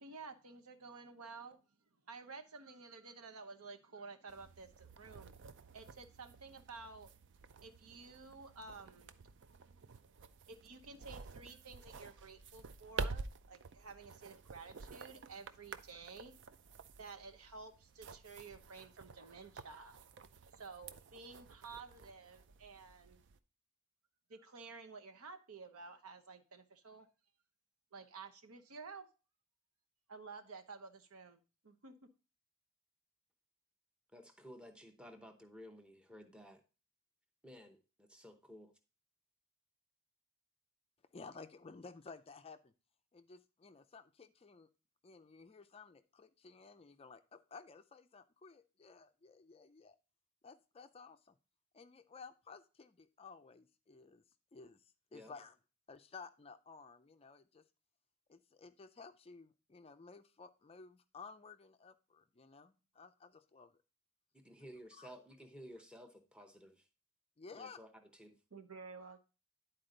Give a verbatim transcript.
But yeah, things are going well. I read something the other day that I thought was really cool when I thought about this room. It said something about if you um if you can say three things that you're grateful for, like having a state of gratitude every day, that it helps deter your brain from dementia. So being positive and declaring what you're happy about has like beneficial like attributes to your health. I loved it. I thought about this room. That's cool that you thought about the room when you heard that. Man, that's so cool. Yeah, I like it when things like that happen. It just, you know, something kicks you in, and you hear something that clicks you in, and you go like, "Oh, I gotta say something quick." Yeah, yeah, yeah, yeah. That's that's awesome. And you, well, positivity always is is is yeah. like a shot in the arm. You know, it just it's it just helps you, you know, move move onward and upward. You know, I, I just love it. You can heal yourself. You can heal yourself with positive, yeah, mental attitude. You very well.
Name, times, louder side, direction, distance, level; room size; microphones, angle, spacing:
voice 1, 0.0-1.6 2.1-5.3 5.7-7.1 7.6-10.0 10.5-16.3 17.0-20.0 20.5-23.2 24.3-27.1 27.9-29.1 30.1-31.9 68.5-69.2, right 4 dB, 80° right, 0.9 m, -52 dB
sound 1, 4.3-23.4, right 4 dB, 55° right, 0.4 m, -50 dB
voice 2, 34.1-36.6 37.4-38.7 55.1-55.3 64.3-66.8 67.5-68.4, equal, 5° right, 0.8 m, -55 dB
voice 3, 41.1-42.7 43.1-44.7 45.0-50.0 50.4-51.4 51.7-54.2 54.5-54.8 55.1-55.6 55.9-57.6 58.3-63.8 64.9-65.1 67.4-67.8, left 4 dB, 25° left, 0.4 m, -55 dB
10.5 x 4.2 x 3.8 m
head